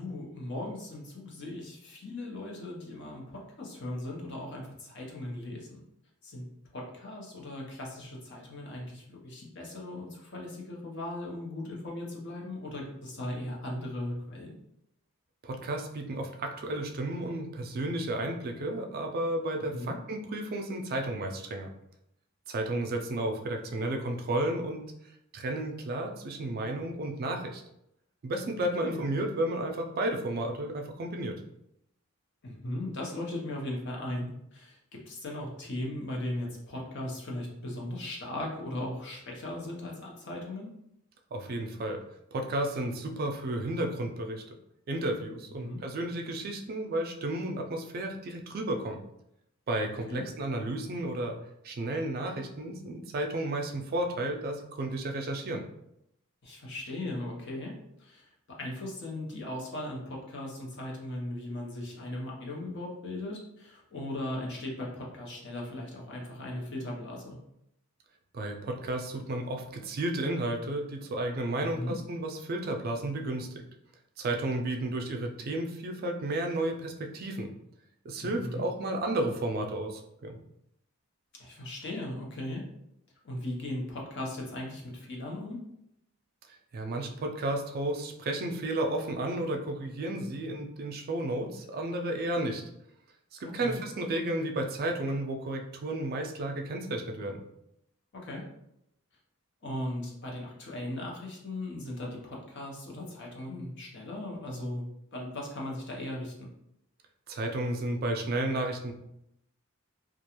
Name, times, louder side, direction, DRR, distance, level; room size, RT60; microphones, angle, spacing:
voice 1, 0.0-5.8 6.2-6.5 6.7-14.6 19.7-20.0 28.8-29.0 32.4-40.7 45.6-45.8 50.1-50.2 56.4-57.7 58.0-67.4 71.7-71.9 78.2-78.6 81.4-82.6 83.2-85.6 93.6-93.8 98.1-98.4 99.6-104.8 105.1-106.5, left 1 dB, 55° left, -2 dB, 0.7 m, -38 dB
voice 2, 15.4-21.7 22.5-24.8 25.3-27.6 28.2-31.4 41.3-42.0 42.3-44.4 44.9-49.0 49.7-51.4 51.6-55.6 68.3-73.5 74.2-77.5 78.0-80.4 86.7-92.6 93.3-97.4 107.3-108.9, right 1 dB, 45° right, 3 dB, 0.3 m, -32 dB
2.4 x 2.2 x 2.9 m, 0.80 s
head